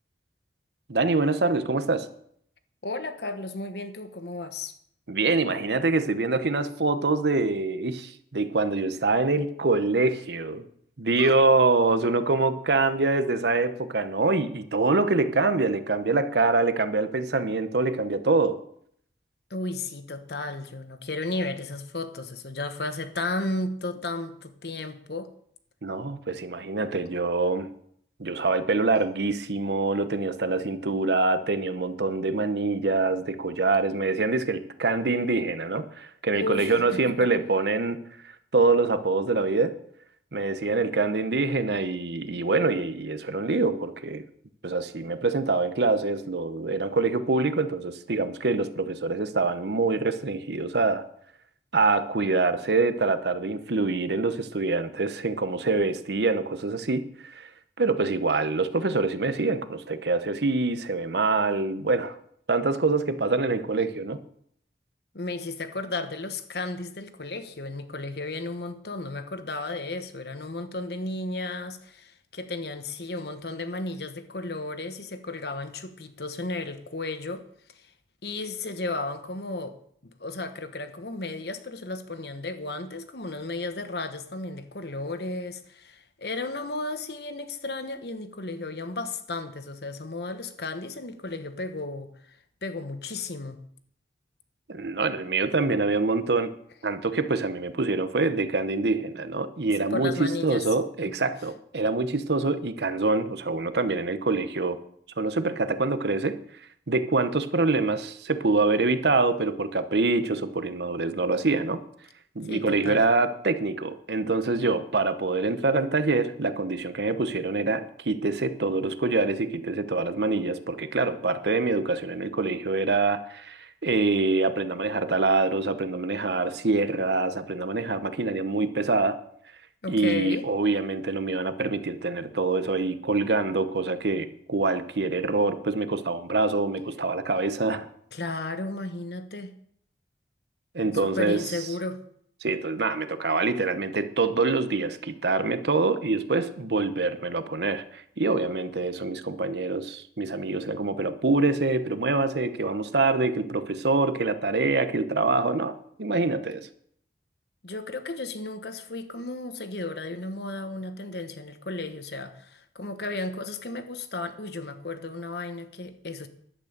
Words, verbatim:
Dani, buenas tardes, ¿cómo estás? Hola Carlos, muy bien, ¿tú cómo vas? Bien, imagínate que estoy viendo aquí unas fotos de, ish, de cuando yo estaba en el colegio. Dios, uno cómo cambia desde esa época, ¿no? Y, y todo lo que le cambia, le cambia la cara, le cambia el pensamiento, le cambia todo. Uy, sí, total, yo no quiero ni ver esas fotos, eso ya fue hace tanto, tanto tiempo. No, pues imagínate, yo, yo usaba el pelo larguísimo, lo tenía hasta la cintura, tenía un montón de manillas, de collares, me decían que el candy indígena, ¿no? Que en el Uy, colegio no siempre le ponen todos los apodos de la vida, me decían el candy indígena y, y bueno, y, y eso era un lío, porque pues así me presentaba en clases, lo, era un colegio público, entonces digamos que los profesores estaban muy restringidos a a cuidarse de tratar de influir en los estudiantes en cómo se vestían o cosas así, pero pues igual los profesores sí me decían, con usted qué hace así, se ve mal, bueno, tantas cosas que pasan en el colegio, ¿no? me hiciste acordar de los candies del colegio. En mi colegio habían un montón, no me acordaba de eso. Eran un montón de niñas que tenían, sí, un montón de manillas de colores y se colgaban chupitos en el cuello y se llevaban como, o sea, creo que eran como medias, pero se las ponían de guantes, como unas medias de rayas también de colores. Era una moda así bien extraña y en mi colegio habían bastantes, o sea, esa moda de los candies en mi colegio pegó, pegó muchísimo. No, en el mío también había un montón, tanto que pues a mí me pusieron fue de canto indígena, ¿no? Y Sí, era por muy las chistoso, manillas. exacto, era muy chistoso y cansón, o sea, uno también en el colegio solo se percata cuando crece de cuántos problemas se pudo haber evitado, pero por caprichos o por inmadurez no lo hacía, ¿no? Mi Sí, colegio total. era técnico, entonces yo, para poder entrar al taller, la condición que me pusieron era quítese todos los collares y quítese todas las manillas, porque claro, parte de mi educación en el colegio era eh, aprenda a manejar taladros, aprenda a manejar sierras, aprenda a manejar maquinaria muy pesada Ok. y obviamente no me iban a permitir tener todo eso ahí colgando, cosa que cualquier error pues me costaba un brazo, me costaba la cabeza. Claro, imagínate. Súper inseguro. Entonces, sí, entonces nada, me tocaba literalmente todos los días quitarme todo y después volvérmelo a poner. Y obviamente eso mis compañeros, mis amigos eran como, pero apúrese, pero muévase, que vamos tarde, que el profesor, que la tarea, que el trabajo. No, imagínate eso. Yo creo que yo sí nunca fui como seguidora de una moda o una tendencia en el colegio, o sea, como que habían cosas que me gustaban. Uy, yo me acuerdo de una vaina que eso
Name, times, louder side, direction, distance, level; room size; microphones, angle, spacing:
voice 1, 0.9-2.1 5.1-10.6 11.0-18.6 25.8-27.7 28.2-38.0 38.2-39.8 40.3-44.2 44.6-51.0 51.7-57.5 57.8-62.2 62.5-64.2 94.7-96.5 96.8-104.8 105.2-106.4 106.9-111.8 112.3-129.2 129.9-137.9 140.7-141.4 142.4-156.7, right 3 dB, 75° right, 0.9 m, -25 dB
voice 2, 2.8-4.7 11.2-11.4 19.5-25.3 36.4-36.7 65.1-77.4 77.7-77.9 78.2-79.8 80.0-93.6 99.9-100.7 112.4-113.0 129.8-130.5 138.1-139.5 141.0-142.0 157.6-166.3, left 2 dB, 70° left, 1.1 m, -34 dB
11.5 x 9.2 x 6.7 m
head